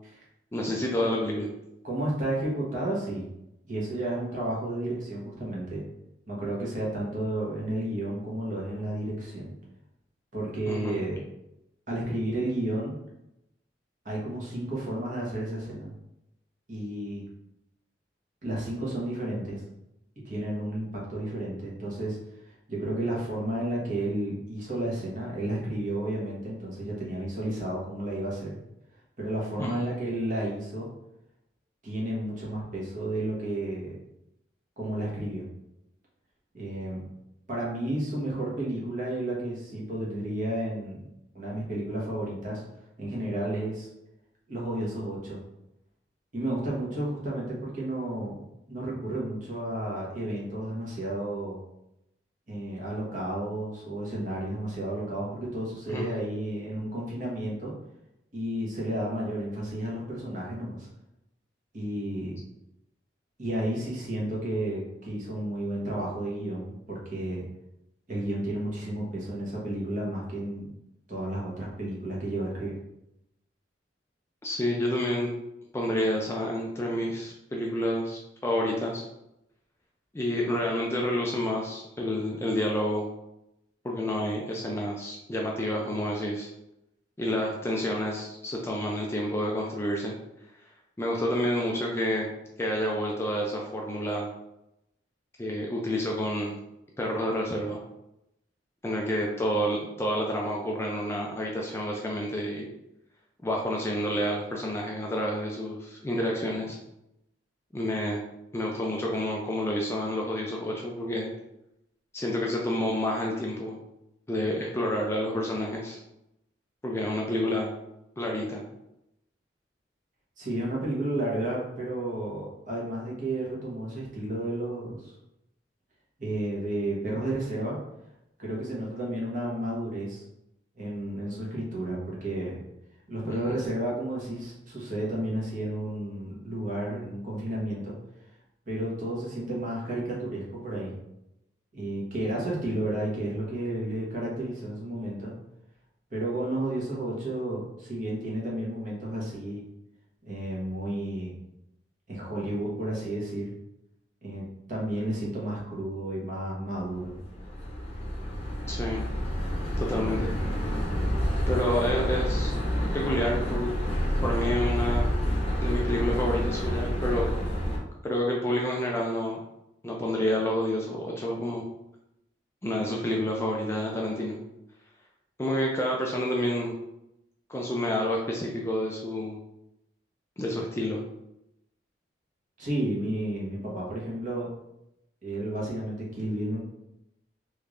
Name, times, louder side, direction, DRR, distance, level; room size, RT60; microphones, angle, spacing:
voice 1, 0.5-1.5 10.7-10.9 29.6-29.9 55.9-56.2 74.4-75.3 75.7-79.1 80.1-83.1 83.8-86.5 87.2-90.2 91.0-92.3 92.6-94.3 95.4-96.6 97.0-97.8 98.8-102.7 103.4-106.8 107.7-108.2 108.5-111.3 112.1-113.8 114.3-116.0 116.8-117.7 118.2-118.6 133.2-133.6 158.7-159.0 159.8-160.3 161.5-162.5 162.9-163.7 164.2-165.1 165.6-167.3 168.0-169.4 169.8-171.7 172.6-174.4 175.4-176.7 177.5-179.4 180.4-181.0, left 1 dB, 15° left, -1 dB, 0.4 m, -29 dB
voice 2, 1.8-3.3 3.6-5.8 6.3-9.5 10.3-11.2 11.9-13.0 14.0-15.9 16.7-17.2 18.4-19.6 20.2-22.2 22.7-28.6 29.2-30.9 31.8-34.0 34.8-35.5 36.5-37.1 37.5-41.0 41.3-42.6 43.0-43.9 44.5-45.4 46.3-48.4 48.7-51.6 52.5-57.7 58.3-60.9 61.7-62.4 63.4-67.4 68.1-70.7 71.1-72.8 120.4-125.2 126.2-127.8 128.4-130.2 130.8-132.6 133.1-137.9 138.7-141.0 141.7-145.3 146.1-149.6 150.2-151.3 152.1-153.5 154.2-157.2 182.6-184.5 185.2-186.6, right 1 dB, 45° right, -4 dB, 1.2 m, -32 dB
sound 1, 156.8-167.8, equal, 35° left, 0.7 m, -28 dB
3.3 x 3.1 x 2.5 m, 0.85 s
head